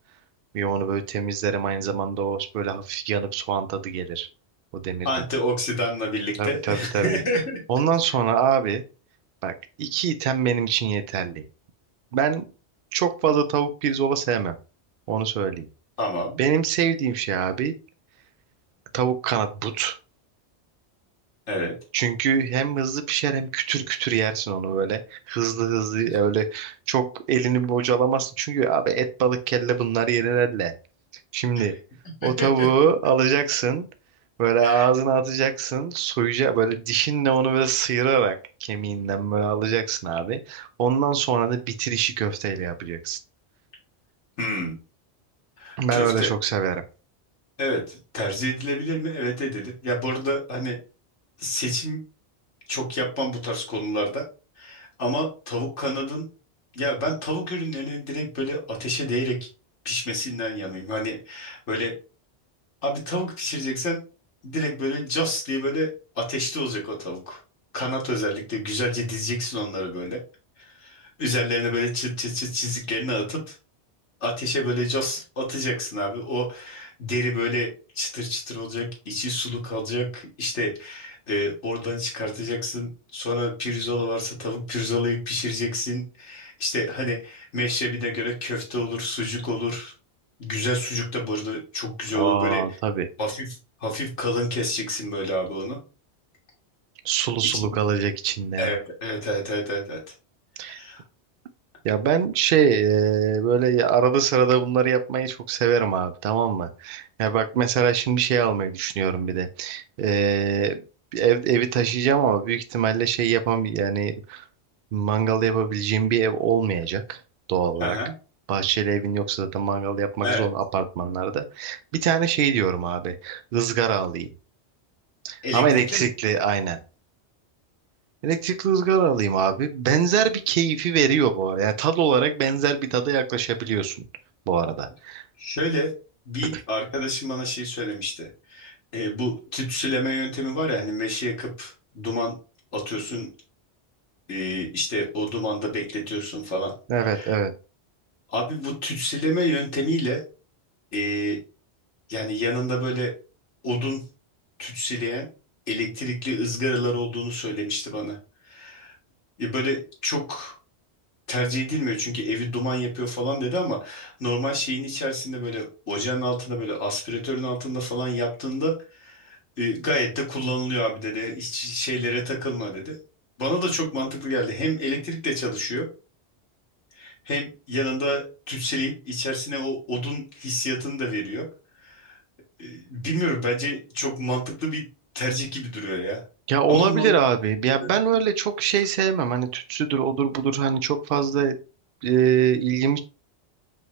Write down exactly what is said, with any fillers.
Bir onu böyle temizlerim, aynı zamanda o böyle hafif yanıp soğan tadı gelir o demirden. Antioksidanla Tabii birlikte. tabii tabii. Ondan sonra abi bak, iki item benim için yeterli. Ben çok fazla tavuk pirzola sevmem. Onu söyleyeyim. Tamam. Benim sevdiğim şey abi tavuk kanat but. Evet. Çünkü hem hızlı pişer hem kütür kütür yersin onu böyle. Hızlı hızlı öyle, çok elini bocalamazsın. Çünkü abi et, balık, kelle bunlar yenir elle. Şimdi o tavuğu alacaksın. Böyle ağzına atacaksın. Soyacak böyle, dişinle onu böyle sıyırarak kemiğinden böyle alacaksın abi. Ondan sonra da bitirişi köfteyle yapacaksın. Hmm. Ben öyle Köfte. çok severim. Evet. Tercih edilebilir mi? Evet, edelim. Ya bu arada hani seçim çok yapmam bu tarz konularda. Ama tavuk kanadın, ya ben tavuk ürünlerinin direkt böyle ateşe değerek pişmesinden yanayım. Hani böyle, abi tavuk pişireceksen direkt böyle cas diye böyle ateşte olacak o tavuk. Kanat özellikle güzelce dizeceksin onları böyle. Üzerlerine böyle çıt çıt çıt çiziklerini atıp ateşe böyle cas atacaksın abi. O deri böyle çıtır çıtır olacak, içi sulu kalacak. İşte e, oradan çıkartacaksın. Sonra pirzola varsa tavuk pirzolayı pişireceksin. İşte hani meşrebine göre köfte olur, sucuk olur. Güzel sucuk da bu arada çok güzel olur. Böyle Aa tabii. hafif hafif kalın keseceksin böyle abi onu. Sulu sulu İçi. kalacak içinde. Evet, evet, evet, evet, evet, evet. Ya ben şey e, böyle arada sırada bunları yapmayı çok severim abi, tamam mı? Ya bak mesela şimdi şey almayı düşünüyorum bir de. E, ev, evi taşıyacağım ama büyük ihtimalle şey yapam yani mangal yapabileceğim bir ev olmayacak doğal olarak. Aha, Bahçeli evin yoksa zaten mangal yapmak zor evet. apartmanlarda. Bir tane şey diyorum abi, ızgara alayım. Ama Elektrikli mi? elektrikli, aynen. Elektrikli ızgara alayım abi. Benzer bir keyfi veriyor bu arada. Yani tad olarak benzer bir tada yaklaşabiliyorsun bu arada. Şöyle, bir arkadaşım bana şey söylemişti. E, bu tütsüleme yöntemi var ya, hani meşe yakıp duman atıyorsun, e, işte o dumanda bekletiyorsun falan. Evet, evet. Abi bu tütsüleme yöntemiyle e, yani yanında böyle odun tütsüleyen elektrikli ızgaralar olduğunu söylemişti bana. E, böyle çok tercih edilmiyor çünkü evi duman yapıyor falan dedi, ama normal şeyin içerisinde böyle ocağın altında, böyle aspiratörün altında falan yaptığında e, gayet de kullanılıyor abi dedi. Hiç şeylere takılma dedi. Bana da çok mantıklı geldi. Hem elektrikle çalışıyor, hem yanında tütsüleyip içerisine o odun hissiyatını da veriyor. E, Bilmiyorum, bence çok mantıklı bir tercih gibi duruyor ya. Ya Ama olabilir normal. abi. Ya ben öyle çok şey sevmem. Hani tütsüdür, odur budur. Hani çok fazla e, ilgimi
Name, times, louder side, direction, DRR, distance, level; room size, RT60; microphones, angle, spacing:
voice 1, 0.5-4.3 4.7-5.1 6.4-7.2 7.7-8.8 9.4-11.4 12.1-12.5 12.9-14.6 15.1-15.7 16.4-17.7 18.9-20.0 21.9-30.7 31.3-31.7 32.2-33.9 34.4-38.4 38.6-43.2 45.8-46.8 92.2-93.1 97.0-98.7 100.6-100.8 101.8-110.8 111.1-114.4 114.9-117.2 117.5-118.0 118.5-124.3 125.2-126.8 128.2-134.0 134.5-135.2 136.5-136.6 146.9-147.5 186.5-191.6 192.0-193.0, right 8 dB, 60° right, 9 dB, 0.7 m, -23 dB
voice 2, 5.1-7.6 16.0-16.4 21.5-21.8 26.0-26.2 31.6-31.7 32.2-32.7 34.6-34.9 44.4-44.8 45.6-46.3 47.6-50.8 51.4-52.0 52.7-54.2 54.6-56.2 56.7-59.4 59.9-61.9 62.8-64.0 64.4-65.9 66.2-67.4 67.7-70.2 70.8-73.5 74.2-89.9 90.4-92.6 93.2-95.8 97.4-97.8 98.6-100.1 100.6-101.0 117.8-118.1 120.2-120.5 125.4-126.1 135.4-135.9 136.3-142.3 142.7-143.3 144.3-146.7 147.0-147.4 148.3-150.2 150.9-151.4 152.1-153.1 153.6-154.0 154.6-155.2 155.7-158.2 158.5-159.0 159.4-160.6 161.3-173.0 173.4-175.9 177.0-181.4 181.8-182.1 182.6-184.8 185.2-186.2 186.7-187.1 187.8-187.9, equal, 85° left, -1 dB, 1.9 m, -28 dB
5.5 x 2.6 x 3.1 m, 0.33 s
omnidirectional pair, 1.2 m